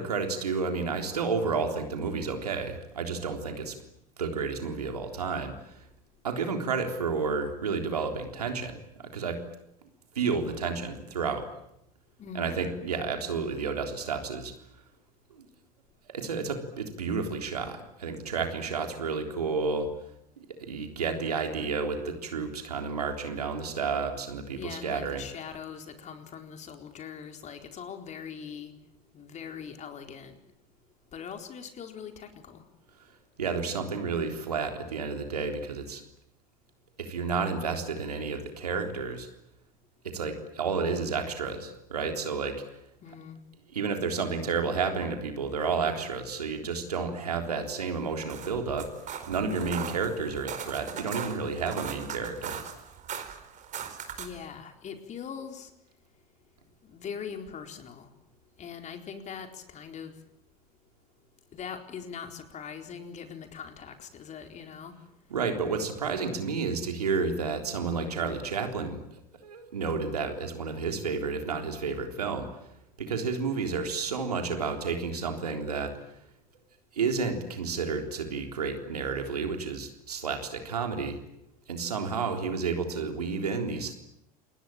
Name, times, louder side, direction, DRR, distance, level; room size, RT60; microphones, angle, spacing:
voice 1, 0.0-3.8 4.2-5.8 6.2-9.4 10.2-11.5 12.3-14.5 16.1-19.9 20.4-25.2 33.4-36.0 37.0-39.3 40.0-42.6 43.7-48.9 49.3-52.6 65.3-69.0 69.4-72.5 73.0-75.9 76.9-81.2 81.7-83.9, right 5 dB, 85° right, 5 dB, 3.7 m, -31 dB
voice 2, 12.2-12.7 24.5-28.7 29.1-30.3 31.1-32.6 43.0-43.4 54.2-55.7 56.9-58.1 58.6-60.1 61.5-65.0, left 7 dB, 35° left, 5 dB, 4.3 m, -41 dB
sound 1, 48.0-54.4, right 8 dB, 40° right, 4.7 m, -39 dB
28.0 x 20.5 x 9.0 m, 0.83 s
hypercardioid pair, 75°, 19 cm